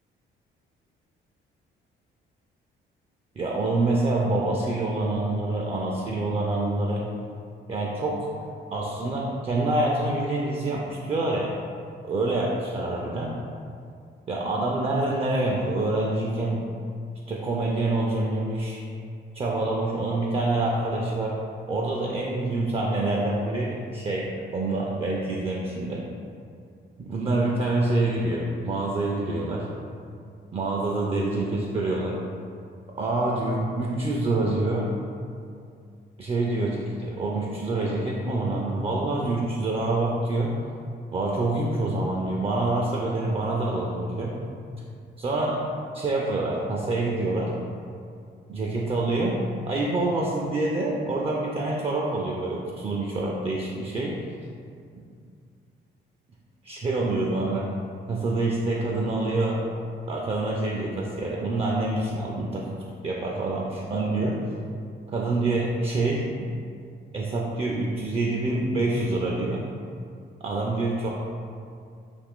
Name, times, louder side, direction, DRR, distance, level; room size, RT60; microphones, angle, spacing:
voice 1, 3.4-7.1 7.7-8.3 8.7-11.5 12.0-13.4 14.3-16.6 17.3-18.8 19.3-21.4 21.7-24.3 24.5-26.0 27.0-29.7 30.5-32.2 33.0-34.9 36.2-40.5 41.1-44.3 45.2-45.6 45.9-47.5 48.5-49.4 49.7-54.2 56.6-57.7 58.1-59.6 60.1-62.7 63.0-64.4 65.1-66.3 67.1-69.6 70.4-71.1, right 2 dB, 30° right, -3 dB, 0.3 m, -26 dB
2.6 x 2.4 x 3.5 m, 2.3 s
cardioid pair, 90°, 20 cm